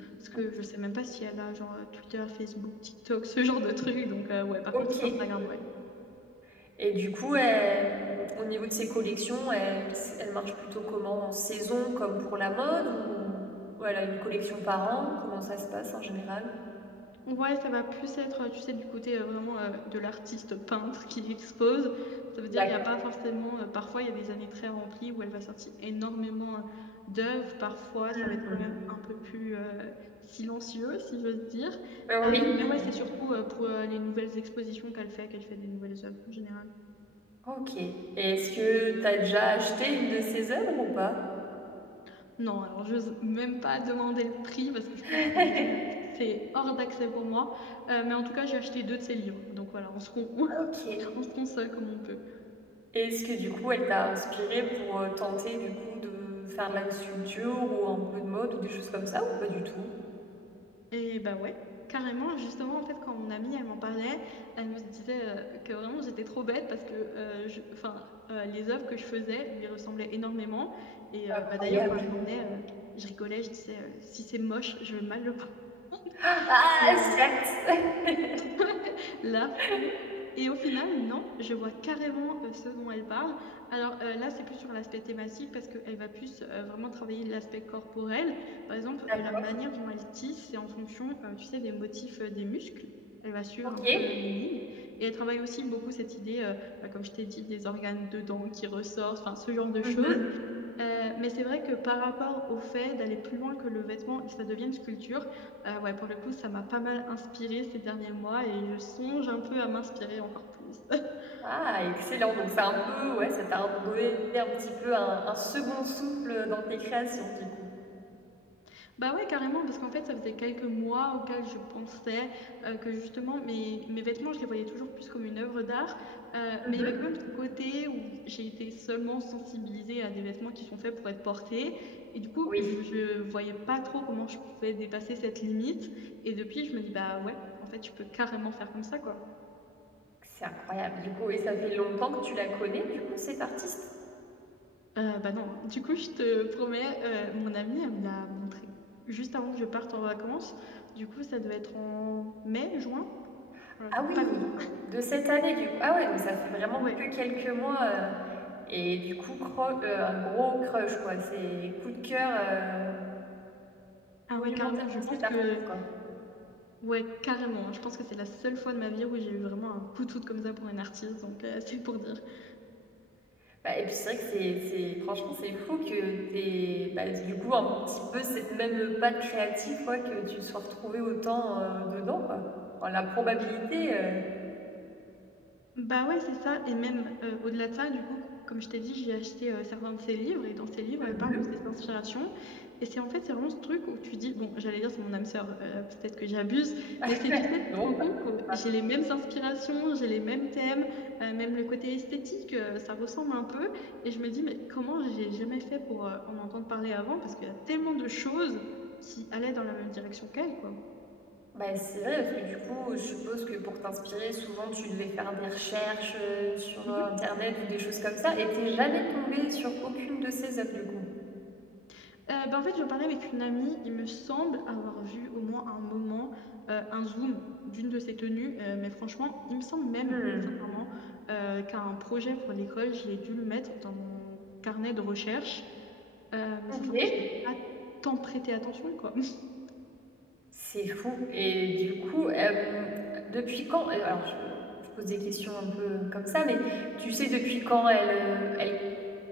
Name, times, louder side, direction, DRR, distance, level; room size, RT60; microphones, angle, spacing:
voice 1, 0.3-4.9 5.2-5.6 17.2-29.9 30.3-36.7 42.1-45.0 45.3-45.9 46.1-50.6 51.0-52.2 60.9-61.5 61.9-68.0 68.3-72.6 72.9-75.5 75.9-76.0 76.3-76.5 76.8-77.2 78.4-79.9 80.4-92.7 93.2-100.2 100.8-110.3 110.6-111.5 118.7-134.4 134.6-137.4 137.7-139.2 145.0-148.6 149.0-153.1 153.8-154.7 156.8-157.0 164.3-165.6 166.8-172.5 185.8-188.2 188.5-197.6 197.8-208.6 209.0-210.8 216.8-217.0 221.9-230.2 230.6-235.6 236.3-237.1 237.4-237.5 238.0-239.4, left 2 dB, 70° left, 6 dB, 0.9 m, -34 dB
voice 2, 4.7-5.5 6.8-13.5 13.8-16.5 22.5-22.7 28.1-28.6 32.1-32.9 37.5-41.2 45.0-45.7 50.5-51.0 52.9-59.9 71.3-72.0 76.1-77.3 77.6-78.4 79.6-79.8 80.7-80.8 89.1-89.5 93.6-94.0 99.8-100.2 111.4-117.7 126.6-126.9 132.5-132.7 140.4-143.7 153.5-154.4 154.8-158.4 158.7-163.0 164.4-164.9 165.2-165.3 165.7-165.8 173.6-182.4 182.8-184.2 191.0-191.4 197.0-197.9 198.5-198.6 211.5-221.0 230.1-230.4 236.7-237.2 240.6-242.9 243.3-244.6 245.0-248.8, equal, 10° right, 1 dB, 2.3 m, -31 dB
21.0 x 21.0 x 6.3 m, 3.0 s
head